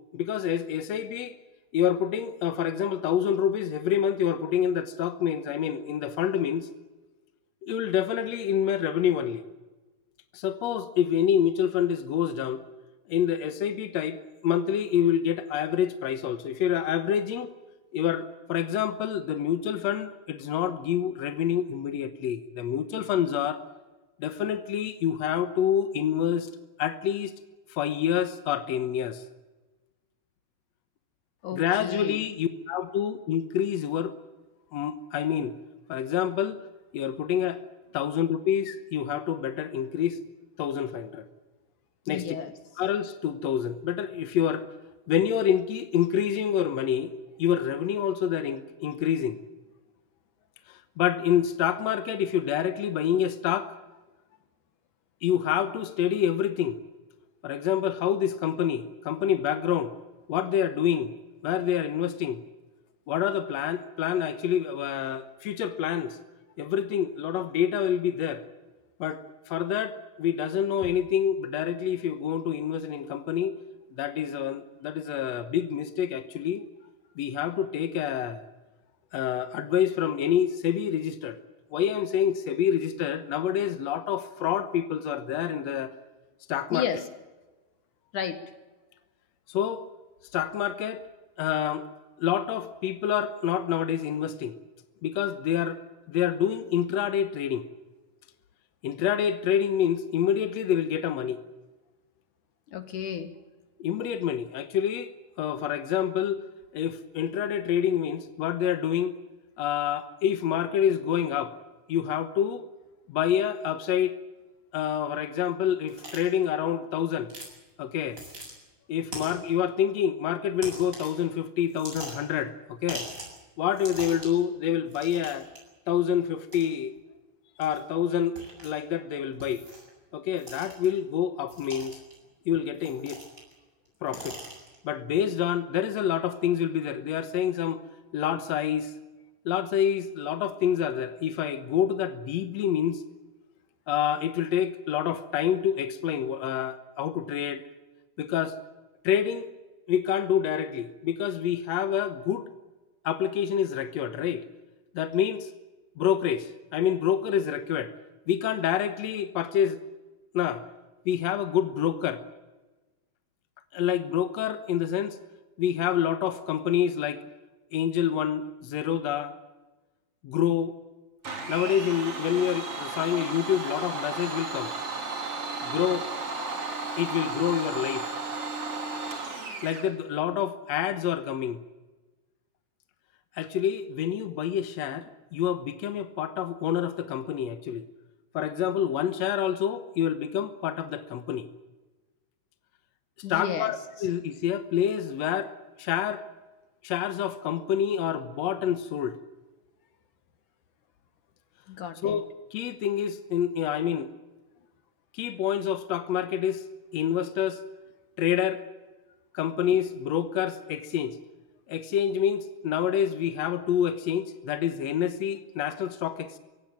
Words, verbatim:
because as S I P you are putting, uh, for example, thousand rupees every month you are putting in that stock means, I mean, in the fund means you will definitely in my revenue only. Suppose if any mutual fund is goes down in the S I P type monthly, you will get average price also. If you are averaging your, for example, the mutual fund, it does not give revenue immediately. The mutual funds are definitely you have to invest at least five years or ten years. Gradually you have to increase your, mm, I mean, for example, you are putting a thousand rupees, you have to better increase one thousand five hundred next year, Yes. or else two thousand better. If you are, when you are inc- increasing your money, your revenue also they are in- increasing. But in stock market, if you directly buying a stock, you have to study everything. For example, how this company company background, what they are doing, where they are investing, what are the plan plan actually, uh, future plans, everything, lot of data will be there. But for that we doesn't know anything. But directly if you go to invest in company, that is a, that is a big mistake actually. We have to take a, uh, advice from any SEBI registered. Why I'm saying SEBI registered, nowadays lot of fraud peoples are there in the stock market. Yes. Right. So stock market, um, lot of people are not nowadays investing because they are they are doing intraday trading. Intraday trading means immediately they will get a money, Okay. immediate money. Actually, uh, for example, if intraday trading means what they are doing, uh, if market is going up, you have to buy a upside. Uh, for example, if trading around thousand, okay, if mark you are thinking market will go thousand fifty thousand hundred, okay, what will they will do, they will buy a thousand fifty or thousand, like that they will buy. Okay, that will go up means you will get immediate profit. But based on, there is a lot of things will be there, they are saying some lot size, lot size, lot of things are there. If I go to that deeply means, uh, it will take a lot of time to explain uh, how to trade. Because trading we can't do directly, because we have a good application is required, right? That means brokerage, I mean broker is required. We can't directly purchase. Now we have a good broker, like broker in the sense, we have lot of companies like Angel One, Zerodha, Grow. Nowadays in, when you are signing a YouTube, lot of message will come, grow, it will grow your life, like that lot of ads are coming. Actually, when you buy a share, you have become a part of owner of the company. Actually, for example, one share also you will become part of that company. Stock market Yes. is, is a place where share shares of company are bought and sold. Got it. So key thing is in, yeah, I mean, key points of stock market is investors, trader, companies, brokers, exchange. Exchange means nowadays we have two exchange, that is N S E, National Stock Exchange,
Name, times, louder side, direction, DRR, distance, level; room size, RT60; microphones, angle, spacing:
voice 1, 0.1-1.3 1.7-6.7 7.6-9.4 10.3-12.6 13.1-14.2 14.4-17.5 17.9-23.6 24.2-26.5 26.8-27.3 27.7-29.2 31.5-34.2 34.7-35.6 35.9-36.7 36.9-37.6 37.9-40.2 40.6-41.3 42.1-42.4 42.8-44.7 45.1-47.1 47.4-49.4 50.7-53.7 55.2-56.8 57.4-59.9 60.3-61.1 61.4-62.4 63.1-66.2 66.6-68.4 69.0-73.6 73.9-76.7 77.2-78.4 79.1-81.4 81.7-85.9 86.5-86.9 89.5-89.9 90.3-91.1 91.4-91.9 92.2-94.6 95.0-95.8 96.1-97.7 98.8-101.4 103.8-105.1 105.4-106.4 106.7-109.2 109.6-111.6 111.9-112.6 113.1-114.1 114.7-117.3 117.8-118.2 118.9-123.1 123.6-125.5 125.9-126.9 127.6-129.6 130.1-132.0 132.5-133.2 134.0-134.4 134.8-137.8 138.1-138.9 139.5-143.0 143.9-147.6 148.2-148.6 149.0-149.5 149.9-152.5 153.0-154.4 154.9-155.5 156.0-157.9 158.3-159.8 160.3-160.6 161.1-162.2 163.7-165.2 165.6-167.2 167.7-169.4 170.2-170.7 171.5-174.7 175.6-176.1 177.0-178.1 179.6-181.6 183.4-187.8 188.3-191.5 193.3-195.5 195.8-196.2 196.8-199.2 202.0-204.1 205.1-206.6 206.9-207.6 208.2-208.6 209.3-211.2 211.7-216.4, left 9 dB, 65° left, 10 dB, 2.2 m, -27 dB
voice 2, 31.4-32.2 42.1-42.5 86.7-87.0 88.1-88.4 102.7-103.3 193.2-193.7 201.7-202.2, left 9 dB, 80° left, 10 dB, 3.1 m, -32 dB
sound 1, 115.9-116.2 117.3-117.5 118.1-118.5 119.1-119.5 120.6-121.2 121.7-122.4 122.9-123.4 123.7-124.4 124.9-125.6 126.5-126.6 127.6-127.8 128.4-128.7 129.4-129.9 130.4-130.9 131.5-132.2 132.8-133.5 133.8-134.7, right 1 dB, 25° right, 7.9 m, -41 dB
Domestic sounds home sounds, 171.2-179.9, right 3 dB, 50° right, 4.1 m, -34 dB
24.5 x 17.0 x 8.9 m, 1.2 s
omnidirectional pair, 3.5 m